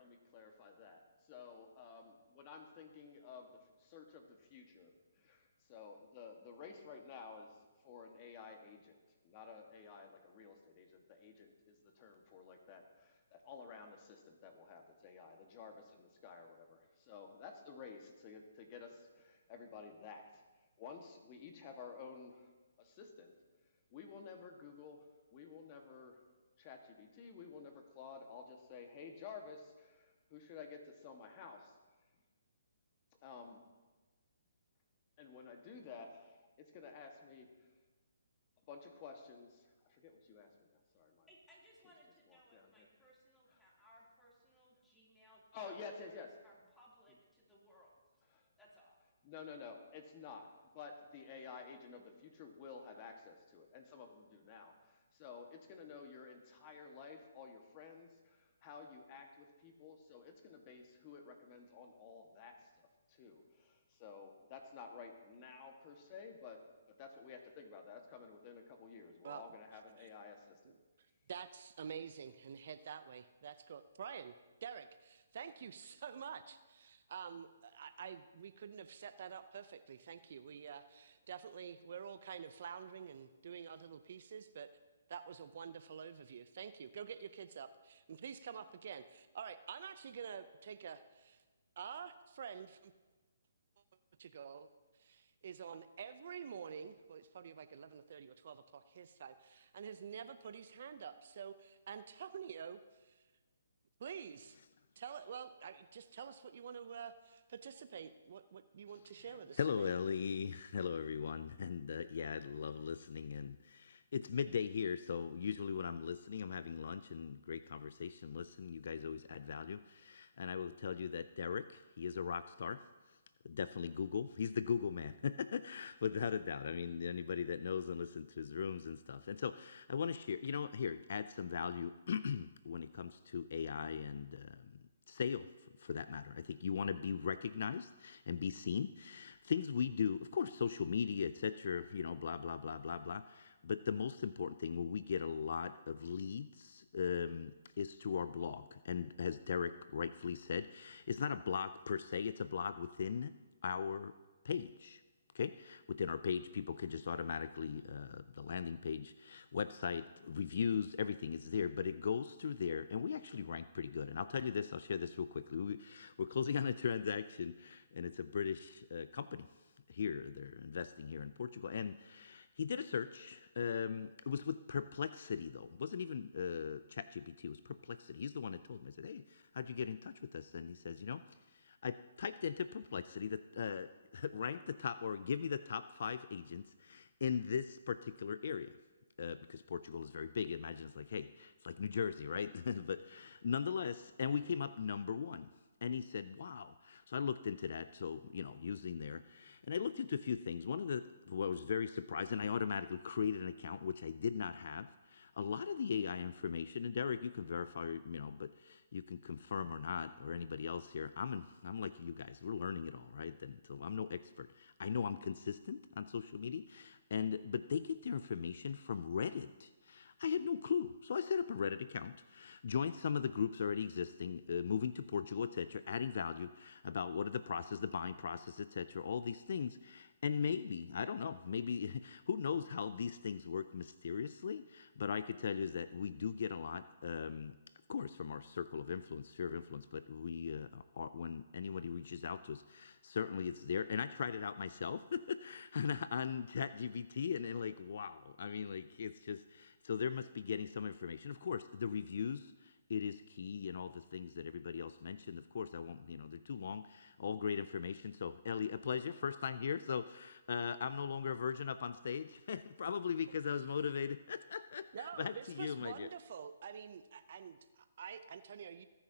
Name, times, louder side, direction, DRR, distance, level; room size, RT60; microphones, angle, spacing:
voice 1, 0.0-7.5 7.8-20.4 20.8-22.5 22.8-23.3 23.9-26.2 26.6-31.7 33.2-33.6 35.2-37.7 38.7-41.3 42.3-42.9 45.5-46.3 48.3-48.5 49.2-50.5 50.7-66.6 66.9-70.8, left 5 dB, 35° left, 4 dB, 1.6 m, -53 dB
voice 2, 41.3-48.0 48.6-49.0, equal, 5° left, -5 dB, 3.1 m, -64 dB
voice 3, 71.3-74.3 74.6-84.7 85.1-91.4 91.8-92.9 94.2-94.7 95.0-103.2 104.0-104.6 105.0-109.9 264.9-268.8, right 7 dB, 55° right, 12 dB, 0.6 m, -48 dB
voice 4, 109.6-122.8 123.4-153.4 153.6-154.1 154.4-155.0 155.3-169.5 169.9-181.2 181.5-188.8 189.2-195.5 195.8-237.6 237.9-264.9 265.2-266.1, left 7 dB, 60° left, 14 dB, 0.3 m, -38 dB
19.5 x 9.7 x 2.9 m, 1.2 s
hypercardioid pair, 145°, 0 cm